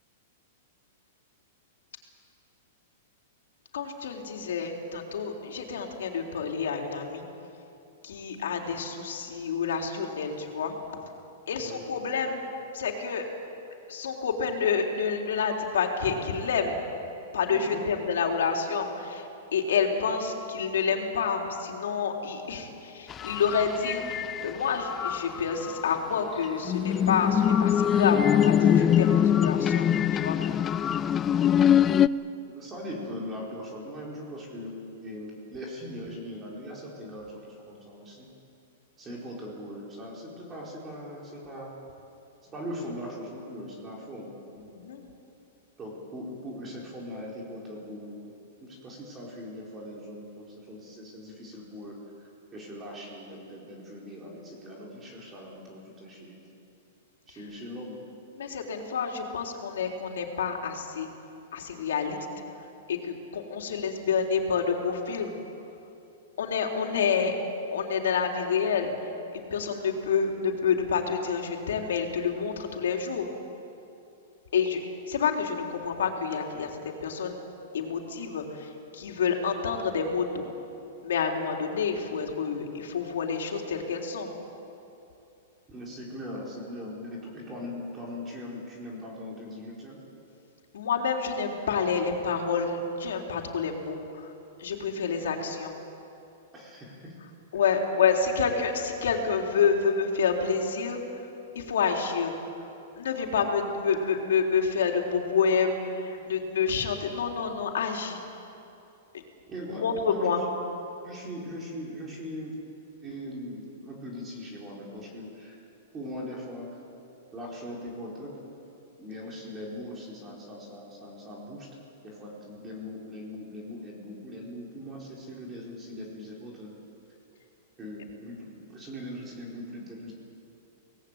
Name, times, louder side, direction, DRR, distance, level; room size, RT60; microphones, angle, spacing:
voice 1, 3.7-7.2 8.0-10.8 11.5-12.4 12.7-13.3 13.9-16.8 17.3-19.2 19.5-24.0 24.4-29.9 30.1-30.4 44.7-45.0 58.3-61.1 61.5-62.3 62.9-65.4 66.4-67.4 67.7-68.9 69.3-73.3 74.5-74.8 75.1-77.4 77.7-80.4 81.0-84.3 90.7-94.3 94.6-95.7 97.5-101.0 101.6-102.3 103.0-108.2 109.7-110.4, left 6 dB, 85° left, 2 dB, 3.6 m, -28 dB
voice 2, 11.5-11.9 17.5-17.9 32.2-34.7 35.0-38.3 39.0-41.7 42.5-44.7 45.8-48.3 48.6-52.0 52.5-56.4 57.3-58.0 85.7-90.0 96.5-97.1 109.5-110.6 111.0-112.5 113.0-115.5 115.9-116.7 117.3-118.3 119.0-121.7 122.0-126.7 127.8-130.1, equal, 15° right, -3 dB, 4.5 m, -40 dB
sound 1, 23.1-24.5 24.8-25.8 26.7-32.1, left 9 dB, 20° left, 0.4 m, -23 dB
24.5 x 18.5 x 9.0 m, 2.8 s
hypercardioid pair, 150°, 0 cm